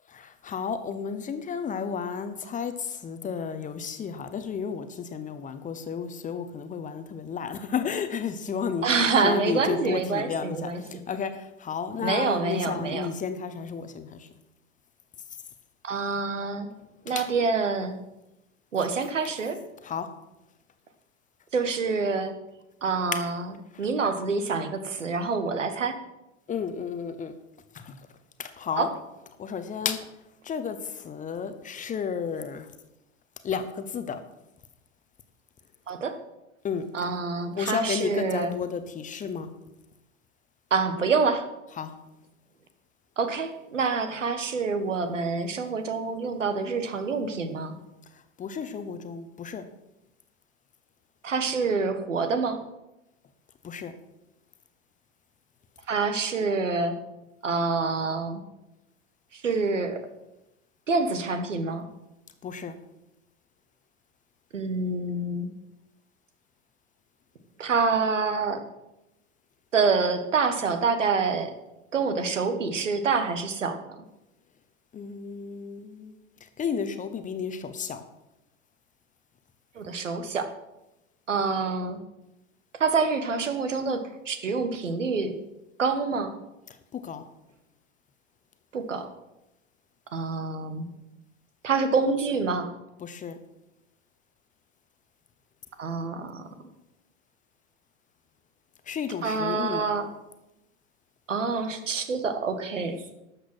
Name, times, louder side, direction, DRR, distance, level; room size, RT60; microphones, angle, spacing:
voice 1, 0.1-14.3 17.1-17.3 19.8-20.1 23.1-23.2 26.5-27.3 27.7-28.0 28.4-28.9 29.4-30.0 30.4-32.7 33.4-34.2 36.6-36.9 37.5-39.5 41.8-41.9 48.4-49.6 53.6-53.9 62.4-62.8 74.9-76.1 76.6-78.0 86.9-87.2 93.0-93.4 98.9-99.9, left 6 dB, 20° left, 10 dB, 1.0 m, -32 dB
voice 2, 8.8-10.8 12.0-13.1 15.8-16.7 17.0-17.9 18.7-19.6 21.5-22.3 22.8-23.5 23.8-26.0 28.8-28.9 35.9-36.2 36.9-38.5 40.7-41.5 43.2-47.7 51.2-52.6 55.9-57.0 57.4-58.4 59.3-60.0 60.9-61.9 64.5-65.5 67.6-68.6 69.7-71.5 71.9-73.9 79.7-80.5 81.3-82.0 82.8-85.4 85.8-86.3 88.7-89.1 90.1-90.9 91.6-92.7 95.8-96.4 99.2-100.1 101.3-103.0, right 4 dB, 75° right, 9 dB, 1.5 m, -26 dB
12.5 x 7.9 x 6.3 m, 0.92 s
figure-of-eight pair, 85°, 38 cm